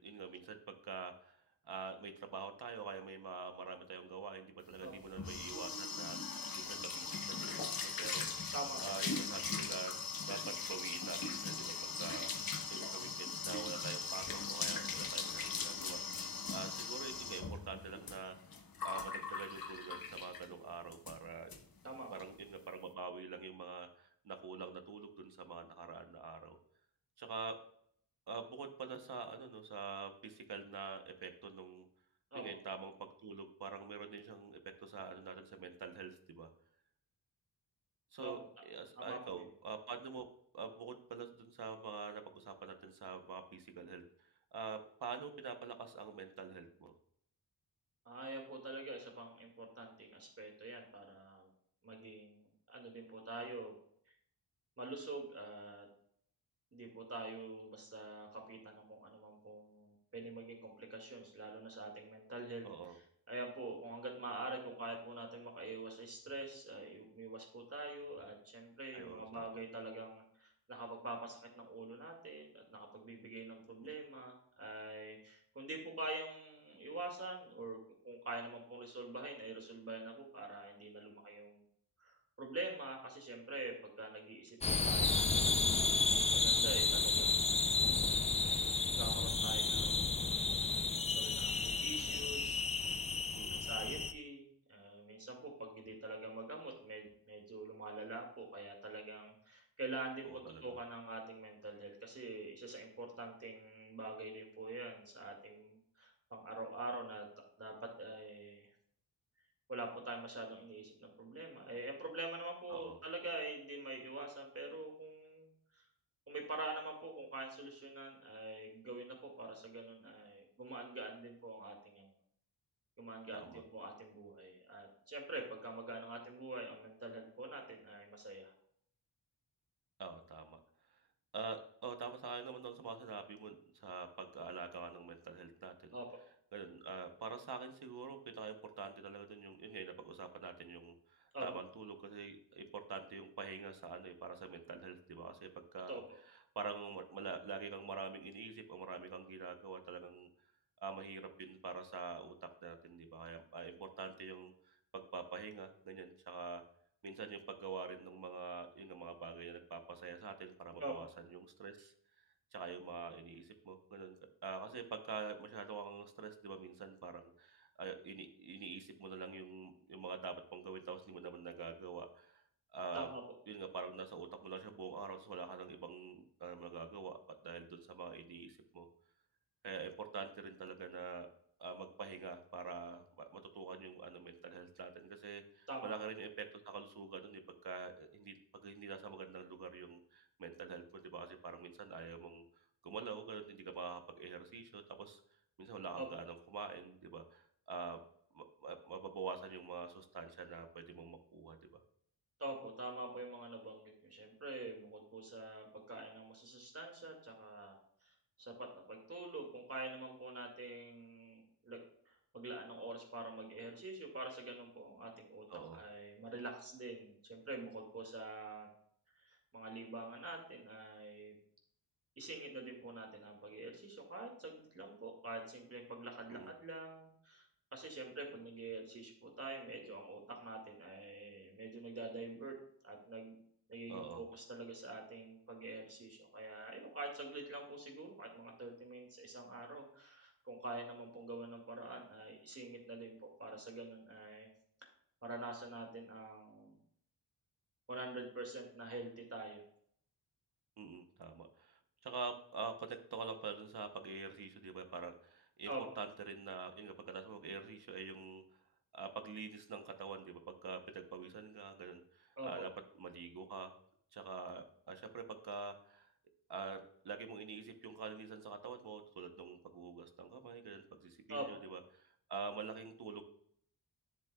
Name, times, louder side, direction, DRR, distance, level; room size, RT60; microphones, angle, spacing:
voice 1, 0.0-1.4 1.6-8.5 8.8-10.0 10.3-12.3 12.7-16.2 16.5-18.4 18.8-21.5 22.1-26.6 27.2-27.6 28.3-31.9 32.3-36.5 38.1-38.4 38.7-40.3 40.5-46.9 62.6-63.0 68.9-69.4 93.3-93.6 100.2-100.8 112.7-113.0 123.3-123.6 130.0-130.6 131.3-136.0 136.5-146.0 146.3-150.3 150.8-156.6 157.0-162.3 162.5-172.4 172.7-173.1 173.5-178.9 179.6-181.3 181.6-195.2 195.6-198.0 198.3-201.8 215.5-215.8 226.3-226.5 233.9-234.2 250.8-258.4 258.9-262.7 263.0-263.7 264.1-266.1 266.5-273.2, right 5 dB, 65° right, 7 dB, 1.0 m, -46 dB
sound 1, 4.8-20.5 20.9-21.2 21.5-21.6 21.9-22.2, left 5 dB, 60° left, 1.0 m, -40 dB
voice 2, 39.0-39.4 48.1-51.5 51.8-53.7 54.8-55.9 56.7-63.0 63.3-77.8 78.0-81.6 82.0-87.5 89.0-90.1 91.1-92.6 93.5-107.3 107.6-108.7 109.7-115.9 116.3-122.1 123.0-128.5 135.9-136.0 141.3-141.5 145.9-146.0 160.8-160.9 172.9-173.2 185.7-186.0 195.9-196.1 202.4-207.8 208.4-211.8 212.1-215.4 215.7-218.7 219.2-221.3 222.2-232.6 232.8-233.3 233.7-244.5 245.2-246.8 247.9-249.6 255.7-255.8 262.4-262.5 271.3-271.5, right 2 dB, 35° right, 2 dB, 2.1 m, -46 dB
sound 2, 84.6-94.1, left 4 dB, 20° left, 0.3 m, -32 dB
10.5 x 7.2 x 2.3 m, 0.63 s
wide cardioid pair, 120°, 41 cm